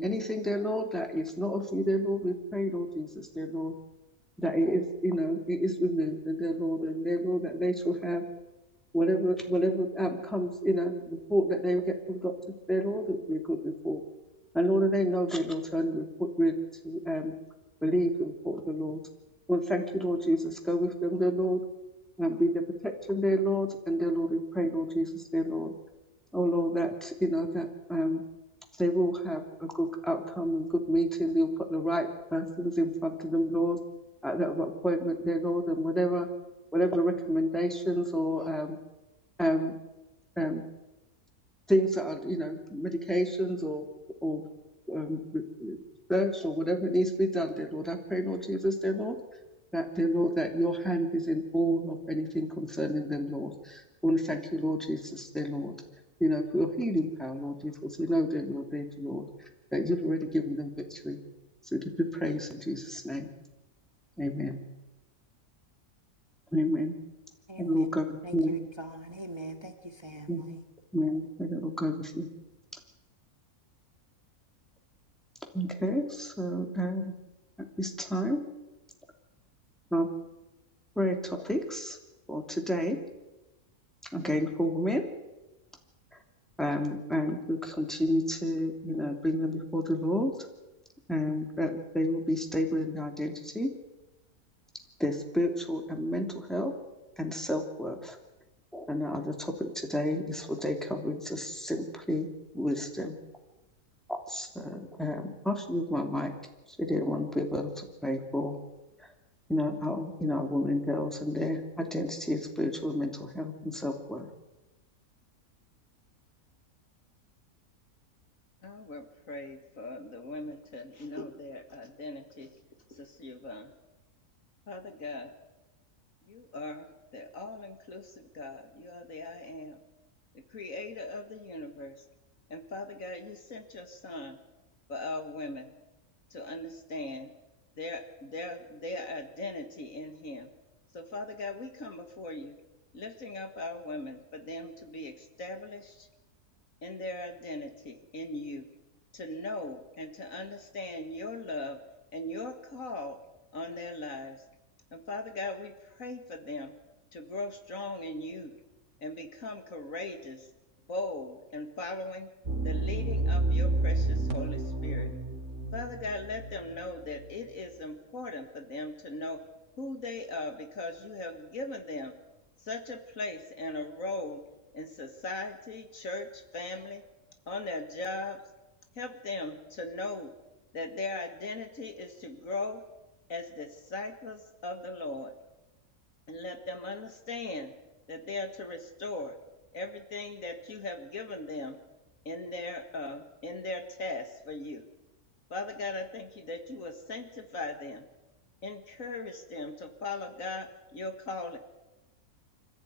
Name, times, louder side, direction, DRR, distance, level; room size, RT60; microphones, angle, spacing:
voice 1, 0.0-3.7 4.4-8.2 8.9-12.3 12.7-14.0 14.5-16.6 16.8-17.3 17.8-19.0 19.5-21.6 22.2-25.7 26.3-28.2 28.8-33.8 34.2-36.3 36.7-38.8 39.4-39.7 40.4-40.6 41.7-43.9 44.2-44.4 44.9-45.8 46.1-49.2 49.7-55.8 56.2-59.3 59.7-61.2 61.7-63.3 64.2-64.6 66.5-67.0 67.6-68.5 70.3-70.4 70.9-72.3 75.5-77.1 77.6-78.4 79.9-80.1 81.0-82.0 82.3-83.0 84.1-85.1 86.6-90.3 91.1-93.7 95.0-96.8 97.2-98.2 98.7-102.3 102.5-103.2 104.3-106.3 106.8-108.6 109.5-114.3, equal, ahead, 3 dB, 3.0 m, -29 dB
voice 2, 67.5-67.9 68.2-70.6, right 1 dB, 20° right, 6 dB, 1.8 m, -41 dB
voice 3, 118.6-122.5 122.9-123.7 124.7-125.3 126.3-126.9 127.1-129.8 130.5-132.0 132.5-134.4 134.9-135.7 136.3-137.3 137.8-140.5 140.9-142.6 142.9-146.1 146.8-148.7 149.1-151.8 152.1-153.2 153.5-154.4 154.9-156.7 157.1-158.5 159.0-160.5 160.9-162.3 162.6-165.1 165.7-169.4 169.8-172.1 172.6-174.4 174.7-177.0 177.5-178.4 179.0-180.3 180.7-182.8 183.3-185.3 186.3-187.7 188.1-189.4 189.7-191.8 192.3-194.8 195.5-198.1 198.6-201.6, left 2 dB, 65° left, 7 dB, 2.2 m, -39 dB
sound 1, 162.4-166.9 167.1-167.3, right 2 dB, 55° right, 2.8 m, -30 dB
26.0 x 15.0 x 9.5 m, 1.0 s
omnidirectional pair, 1.6 m